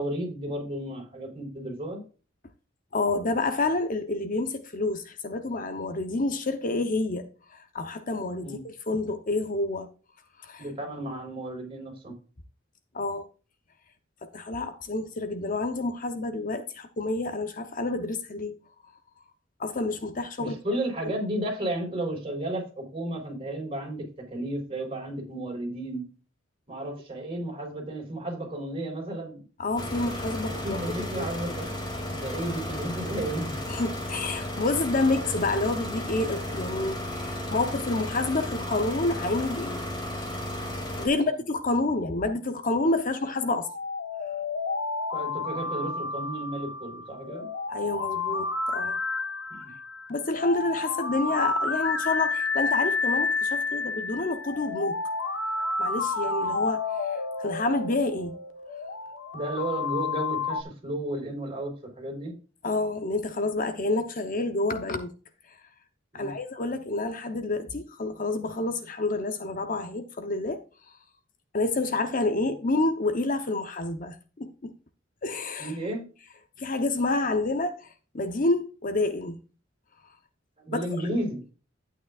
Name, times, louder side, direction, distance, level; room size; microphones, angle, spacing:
voice 1, 0.0-2.0 8.4-8.6 10.6-12.1 20.4-26.1 26.7-29.4 30.5-31.7 32.1-33.6 41.1-41.4 45.1-47.5 49.5-49.7 59.3-62.4 66.1-66.3 72.4-72.5 75.6-76.1 80.6-81.5, right 1 dB, 30° right, 4.5 m, -33 dB
voice 2, 2.9-9.9 10.4-10.6 12.9-13.2 14.2-18.5 19.6-20.6 29.6-31.3 33.7-39.8 41.0-43.7 47.7-49.0 50.1-55.0 55.8-58.4 62.6-65.1 66.1-70.6 71.5-74.7 75.2-75.7 76.6-79.4 80.7-81.1, left 2 dB, 45° left, 0.8 m, -28 dB
sound 1, 29.8-41.1, left 1 dB, 20° left, 2.5 m, -34 dB
sound 2, 43.5-60.6, left 3 dB, 65° left, 1.2 m, -30 dB
11.5 x 9.1 x 2.4 m
head